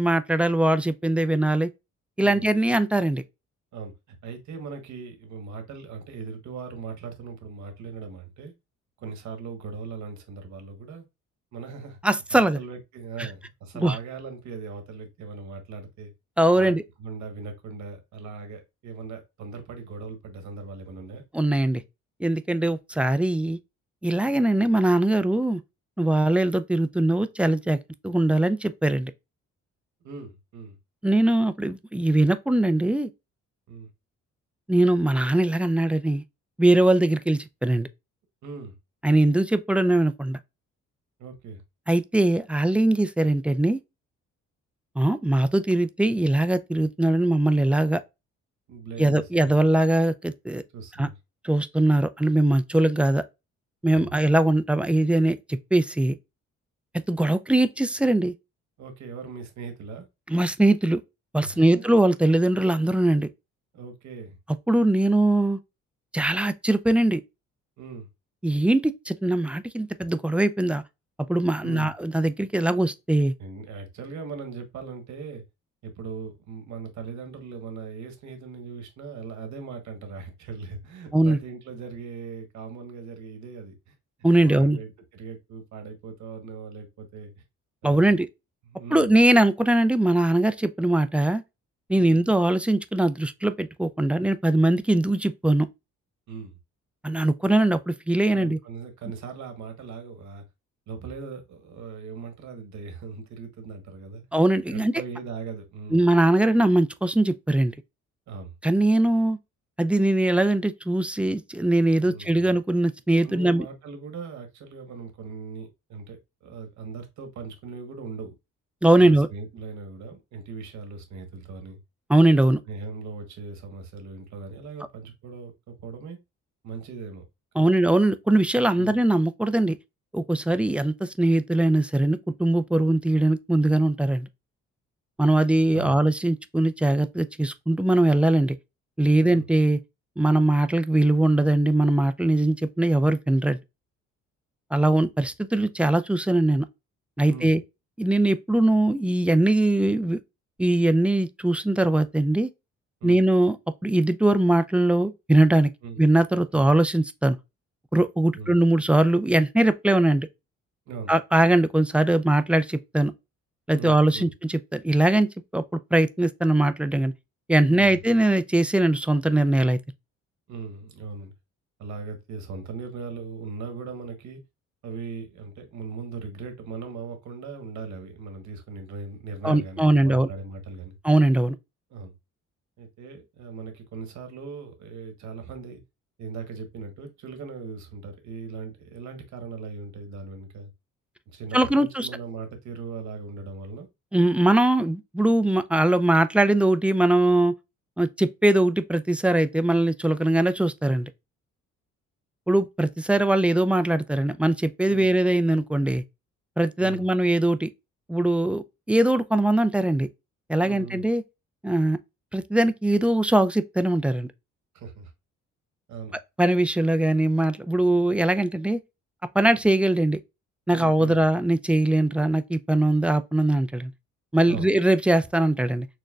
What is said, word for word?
మాట్లాడాలి, వాడు చెప్పిందే వినాలి. అవును. ఇలాంటియన్నీ అంటారండి. అవును. అయితే మనకి ఇప్పుడు మాటలు అంటే ఎదుటివారు మాట్లాడుతున్నప్పుడు మాటలు వినడం అంటే కొన్నిసార్లు గొడవలు అలాంటి సందర్భాల్లో గూడా మన అస్సలుగా అవతల వ్యక్తి ఆ! అసలు గో ఆగాలనిపియదు. అవతల వ్యక్తి ఏమన్నా మాట్లాడితే అవునండి. ఆగకుండా, వినకుండా అలాగా ఏమన్నా తొందరపడి గొడవలు పడ్డ సందర్భాలేమన్నా ఉన్నాయా? ఉన్నాయండి. ఎందుకంటే ఒకసారి ఇలాగేనండి మా నాన్నగారు "నువ్వు ఆలేళ్ళతో తిరుగుతున్నావు. చాలా జాగ్రత్తగుండాలని" చెప్పారండి. హ్మ్. హ్మ్. నేను అప్పుడు ఇవి వినకుండండి హ్మ్. నేను మా నాన్న ఇలాగన్నాడని వేరే వాళ్ళ దగ్గరికెళ్లి చెప్పానండి. హ్మ్. ఆయన ఎందుకు చెప్పాడో నేను వినకుండా. ఓకే. అయితే ఆళ్ళేం చేశారంటే అండి, ఆ! మాతో తిరిగితే ఇలాగ తిరుగుతున్నాడని మమ్మల్ని ఇలాగా బ్లేమ్ ఎద జేశారు. ఎదవల్లాగా కెత్ ఆ! చూస్తున్నారు. చూస్తున్నారు. అంటే మేము మంచోళ్ళం కాదా? మేము హ్మ్. ఆహ్, ఇలా ఉంటామా? ఇది అని చెప్పేసి పెద్ద గొడవ క్రియేట్ చేసేసారండి. ఓకే. ఎవరు మీ స్నేహితులా? మా స్నేహితులు. వాళ్ళ స్నేహితులు, వాళ్ళ తల్లిదండ్రులు అందరూనండి. ఓకే. అప్పుడు నేను చాలా ఆశ్చర్యపోయానండి. హ్మ్. ఏంటి చిన్న మాటకి ఇంత పెద్ద గొడవయిపోయిందా? అప్పుడు మా నా హ్మ్. నా దగ్గరికి ఎలాగొస్తే హ్మ్. యాక్చువల్‌గా మనం జెప్పాలంటే, ఇప్పుడు హ్మ్, మన తల్లిదండ్రులు మన ఏ స్నేహితుడిని జూషినా అలా అదే మాట అంటారు యాక్చువల్‌గా. అవునండి. ప్రతి ఇంట్లో జరిగే కామన్‌గా జరిగే ఇదే అది. అవునండి. వాడి అవును. వెంట తిరగకు, పాడైపోతావనో లేకపోతే ఆహ్, అవునండి. అప్పుడు హ్మ్. నేననుకున్నానండి మా నాన్నగారు చెప్పిన మాట హ్మ్. నేనెంతో ఆలోచించుకొని నా దృష్టిలో పెట్టుకోకుండా నేను పది మందికి ఎందుకు చెప్పాను హ్మ్. అని అనుకున్నానండి. అప్పుడు అవును. ఫీలయ్యానండి. కొన్ని కొన్ని సార్లు ఆ మాటలాగవు. ఆహ్, లోపలేదో ఆహ్, ఏమంటారు అది దెయ్యం తిరుగుతుందంటారు గదా! అవునండి. అంటే కడుపులో ఏది ఆగదు. హ్మ్. మా నాన్నగారు నా మంచి కోసం చెప్పారండి. అవును. కానీ నేను అది నేను ఎలాగంటే చూసి చ్ నేనేదో హ్మ్. చెడుగా హ్మ్. అనుకున్న స్నేహితుడిని మీ నమ్మి మాటలు గూడా యాక్చువల్‌గా మనం కొన్ని అంటే ఆహ్, అందరితో పంచుకునేవి గూడా ఉండవు. ఇప్పుడు అవునండి. అవును. స్నేహితులైనా గూడా ఇంటి విషయాలు స్నేహితులతో అని, అవునండి. అవును. స్నేహంలో వచ్చే సమస్యలు ఇంట్లో గాని అలాగ పంచుకోవకపోవడమే మంచిదేమో కదా! అవునండి. అవునండి. కొన్ని విషయాలు హ్మ్. అందరిని నమ్మకూడదండి. ఒక్కోసారి ఎంత స్నేహితులైనా సరేండి, కుటుంబ పరువును తీయడానికి ముందుగానే ఉంటారండి. మనం అది అవును. ఆలోచించుకొని జాగ్రత్తగా చేసుకుంటూ మనం వెళ్ళాలండి. హ్మ్. లేదంటే మన మాటలకి విలువ ఉండదండి. మన మాటలు నిజం చెప్పినా ఎవరు వినరండి. అలా ఉన్న పరిస్థితులు చాలా చూసానండి నేను. అయితే హ్మ్. నేనెప్పుడూను ఇయన్నీ వి ఇయన్నీ చూసిన తర్వాతండి, హ్మ్. నేను అప్పుడు ఎదుటివారి మాటల్లో వినడానికి, హ్మ్. విన్న తర్వాత ఆలోచించుతాను. రొ ఒకటికి హ్మ్. రెండు, మూడు సార్లు వెంటనే రిప్లై ఇవ్వనండి. అవును. ఆ ఆగండి కొంచెంసారి మాట్లాడి చెప్తాను. లేతే హ్మ్. హ్మ్. ఆలోచించుకొని చెప్తాను. ఇలాగని చెప్పి అప్పుడు ప్రయత్నిస్తాను మాట్లాడడానికి. వెంటనే హ్మ్. అయితే నేను చేసానండి సొంత నిర్ణయాలయితే. హ్మ్. అవునండి. అలాగైతే సొంత నిర్ణయాలు ఉన్నా గూడా మనకి అవి అంటే మున్ ముందు రిగ్రెట్ మనం అవ్వకుండా ఉండాలవి. మనం తీసుకునే నిర్ణయం అవును. నిర్ణయాలు గాని, అవునండి. అవును. మాట్లాడే మాటలు గాని. అవునండి. అవును. అవును. అయితే ఆహ్, మనకి కొన్నిసార్లు ఏ చాలామంది ఇందాక చెప్పినట్టు చులకన చూస్తుంటారు. ఇలాంటి ఎలాంటి కారణాలయ్యి ఉంటాయి దాని వెనుక? చిన్నప్పటి చులకన నుంచి చూస్తే మన మాట తీరు అలాగ ఉండడం వలన? హ్మ్. మనం ఇప్పుడు మ ఆళ్ళు మాట్లాడిందొకటి, మనం ఆహ్, చెప్పేదొకటి ప్రతిసారయితే మనల్ని చులకనగానే చూస్తారండి. ఇప్పుడు ప్రతిసారి వాళ్ళేదో మాట్లాడతారండి. మనం చెప్పేది హ్మ్. వేరేదయిందనుకోండి, హ్మ్. ప్రతిదానికి మనం ఏదోటి ఇప్పుడు ఏదోకటి కొంతమందుంటారండి. హ్మ్. ఎలాగంటే హ్మ్. అండి ఆహ్, ప్రతిదానికి ఏదో ఒక సాకు చెప్తూనే ఉంటారండి. ప అవును. పని విషయంలో గాని, మాట్లా ఇప్పుడు ఎలాగంటే అండి, ఆ పని ఆడు చేయగలడండి. హ్మ్. హ్మ్. "నాకవ్వదురా, నేను చేయలేనురా, నాకు ఈ పనుంది, ఆ పనుంది" అంటాడండి. మళ్ళీ అవును. "రే రేపు చేస్తానంటాడండి."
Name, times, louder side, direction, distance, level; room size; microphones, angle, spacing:
voice 1, 0.0-1.7 2.2-3.2 12.0-12.6 13.2-13.3 13.7-14.0 16.4-16.8 21.3-21.8 22.2-23.6 24.0-25.6 26.0-27.8 28.0-29.1 31.0-33.1 34.7-36.2 36.6-37.9 39.0-40.4 41.9-43.8 45.0-48.0 49.0-50.6 51.0-51.1 51.4-53.2 53.8-56.2 57.1-58.3 60.3-61.0 61.3-63.3 64.7-65.6 66.1-67.2 68.4-70.8 71.3-73.3 81.1-81.4 84.2-84.8 87.8-88.3 88.9-91.4 91.9-95.7 97.0-98.6 104.3-104.9 105.9-107.7 108.6-109.4 109.8-113.7 118.8-119.3 122.1-122.6 127.6-129.8 130.1-134.3 135.2-138.6 139.0-139.8 140.2-143.6 144.7-146.7 147.2-147.6 148.0-150.2 150.6-152.5 153.0-153.6 153.8-155.7 156.0-157.4 157.9-160.3 161.1-163.1 163.7-165.6 165.9-167.1 167.5-169.8 179.4-180.3 181.0-181.6 191.5-192.1 194.1-197.5 198.0-201.1 202.5-206.0 206.6-207.7 208.1-210.1 210.5-211.2 211.6-212.0 212.3-214.3 216.4-218.8 219.3-220.2 220.7-223.9 224.3-225.9, right 1 dB, 5° right, 0.3 m, -21 dB
voice 2, 3.7-8.5 9.0-11.1 11.5-16.1 16.5-21.2 30.0-30.8 33.7-33.9 38.4-38.7 41.2-41.6 48.7-49.5 50.7-51.2 53.9-54.1 58.8-60.1 61.4-61.9 63.7-64.4 67.8-68.1 71.6-71.9 73.4-75.4 75.8-83.9 84.4-87.3 87.8-88.2 88.6-89.1 91.9-92.2 96.3-96.6 98.3-100.4 100.9-104.2 104.7-106.0 108.3-108.6 112.0-112.6 113.2-118.3 119.0-121.8 122.7-126.2 126.6-127.2 127.6-127.8 128.8-129.0 135.7-136.0 139.2-139.5 147.2-147.6 153.0-153.2 155.8-156.0 158.4-158.6 160.9-161.1 163.7-164.3 167.7-168.0 170.5-171.3 171.8-174.4 174.8-181.0 181.9-182.1 182.8-185.8 186.2-190.7 191.3-193.9 204.9-205.1 206.8-207.1 210.6-211.1 214.7-215.1 215.9-216.2 220.7-221.2 224.4-224.7, right 5 dB, 70° right, 1.3 m, -39 dB
6.3 x 2.2 x 2.4 m
cardioid pair, 90°, 30 cm